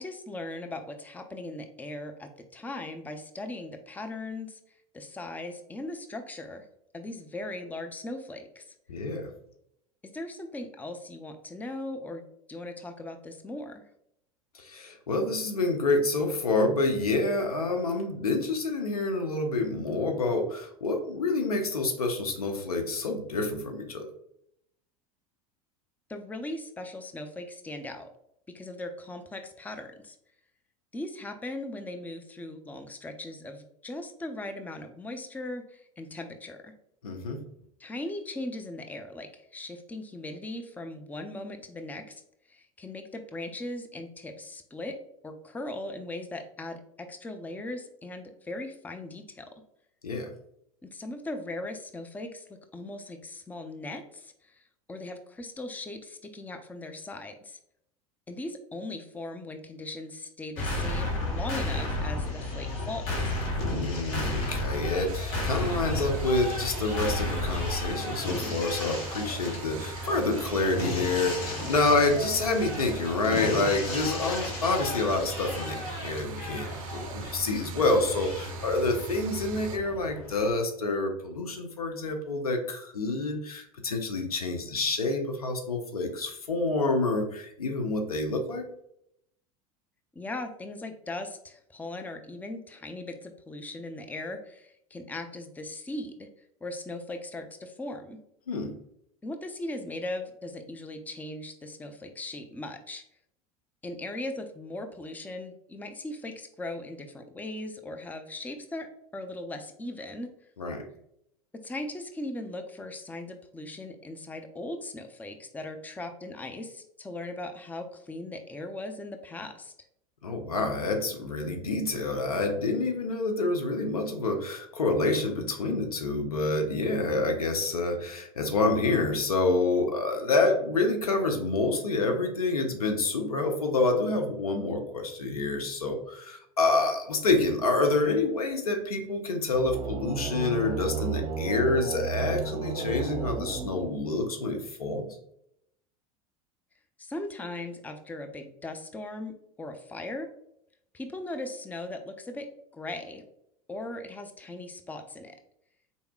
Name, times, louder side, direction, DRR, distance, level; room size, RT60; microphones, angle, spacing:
voice 1, 0.0-6.7 6.9-8.7 10.0-13.8 26.1-28.1 28.5-30.2 30.9-36.7 37.8-42.2 42.5-45.0 45.2-49.5 50.8-57.6 58.3-63.2 90.1-96.3 96.6-98.2 99.2-103.0 103.8-110.3 111.5-119.7 147.0-150.3 150.9-153.2 153.7-155.4, left 2 dB, 10° left, 6 dB, 0.5 m, -39 dB
voice 2, 8.9-9.3 14.5-24.1 37.0-37.4 50.0-50.3 63.7-88.7 98.5-98.7 110.6-110.8 120.2-145.1, left 3 dB, 85° left, 4 dB, 0.7 m, -28 dB
sound 1, 60.6-80.5, left 2 dB, 55° left, 1.2 m, -33 dB
sound 2, 65.1-79.8, right 5 dB, 70° right, 0.4 m, -41 dB
sound 3, 139.5-144.2, right 5 dB, 45° right, 0.7 m, -33 dB
4.1 x 3.4 x 2.3 m, 0.75 s
hypercardioid pair, 80°, 18 cm